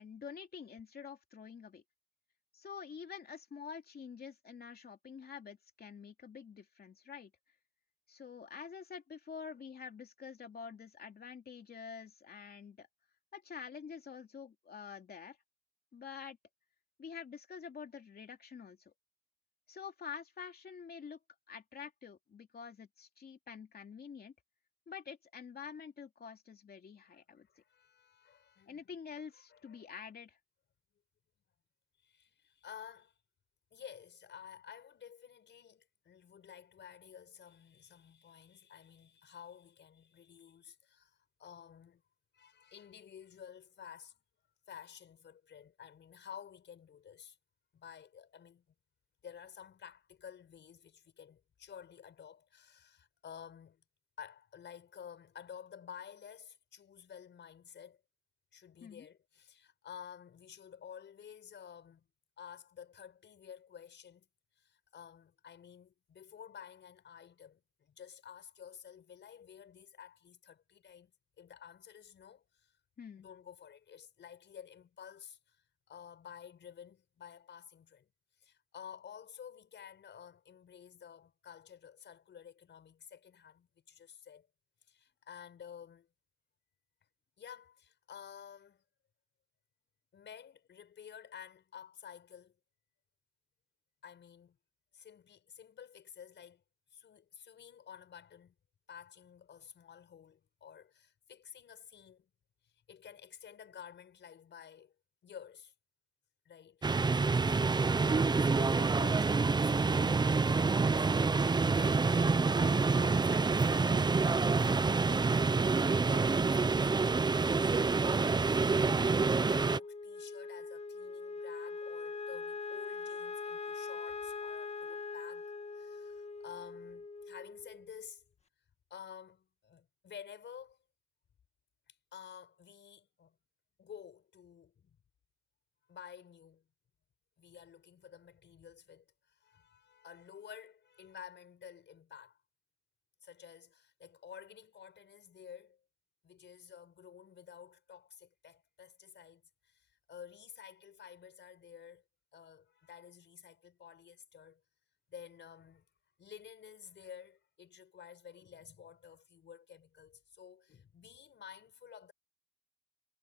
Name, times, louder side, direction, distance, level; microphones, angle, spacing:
voice 1, 0.0-1.8 2.5-7.3 8.1-12.9 13.3-15.4 15.9-16.4 17.0-18.9 19.7-21.2 21.5-24.3 24.9-27.5 28.7-30.4 58.8-59.1 73.0-73.3, left 6 dB, 55° left, 2.9 m, -47 dB
voice 2, 27.1-28.9 29.5-29.9 32.0-33.1 33.7-42.0 42.3-44.2 44.7-47.4 47.7-48.7 49.2-53.8 54.2-58.0 58.5-62.1 62.4-64.3 64.6-72.7 73.2-75.6 75.9-78.1 78.4-84.5 84.9-86.1 87.4-88.8 90.1-92.5 94.0-94.6 94.9-96.6 96.9-98.5 98.9-102.3 102.6-104.9 105.2-105.7 106.4-107.8 108.1-128.2 128.9-130.8 131.9-133.4 133.8-135.0 135.9-136.7 137.4-142.4 143.2-145.8 146.2-152.0 152.3-154.6 155.1-155.8 156.2-162.1, left 8 dB, 70° left, 5.8 m, -52 dB
sound 1, 106.8-119.8, right 4 dB, 20° right, 0.6 m, -27 dB
Wind instrument woodwind instrument, 119.5-128.0, left 4 dB, 35° left, 1.4 m, -42 dB
cardioid pair, 115°, 19 cm